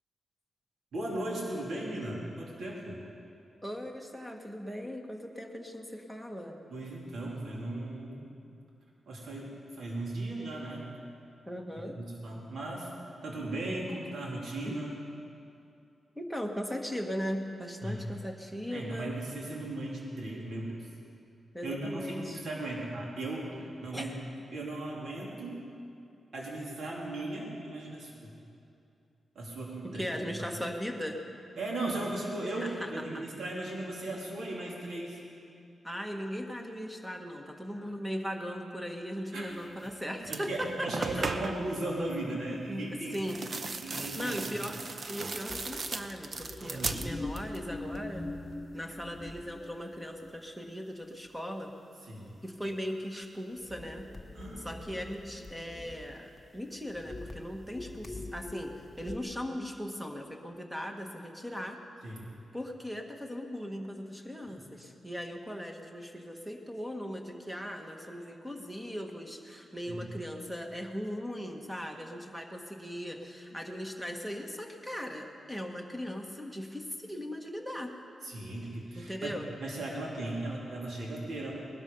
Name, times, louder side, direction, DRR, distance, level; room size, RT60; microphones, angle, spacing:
voice 1, 0.9-3.0 6.7-8.2 9.1-9.5 9.8-10.8 12.0-12.9 13.2-15.0 17.8-18.0 18.7-20.9 21.6-24.1 24.5-25.6 26.3-28.3 29.3-30.1 30.4-30.5 31.6-35.2 39.3-39.5 40.3-43.3 43.8-44.4 46.7-47.1 52.0-52.3 54.3-54.7 62.0-62.3 64.4-64.6 69.9-70.0 78.2-81.5, right 1 dB, 70° right, -3 dB, 3.1 m, -37 dB
voice 2, 3.6-6.6 11.5-12.0 14.7-14.8 16.1-19.1 21.5-22.4 23.9-24.1 29.8-31.2 32.5-33.2 35.8-41.3 42.7-43.4 44.2-44.8 45.1-48.3 48.7-51.7 52.4-54.1 54.6-61.8 62.5-78.0 79.0-79.5, equal, 5° right, 3 dB, 1.5 m, -38 dB
sound 1, 39.8-39.9 40.2-41.7 43.1-47.7 47.9-48.5, right 3 dB, 45° right, 0.8 m, -37 dB
sound 2, 45.5-50.6 51.1-51.3 53.2-53.3 53.5-56.4 56.7-59.2, left 2 dB, 10° left, 1.3 m, -43 dB
20.0 x 12.5 x 5.5 m, 2.5 s
wide cardioid pair, 110°, 0 cm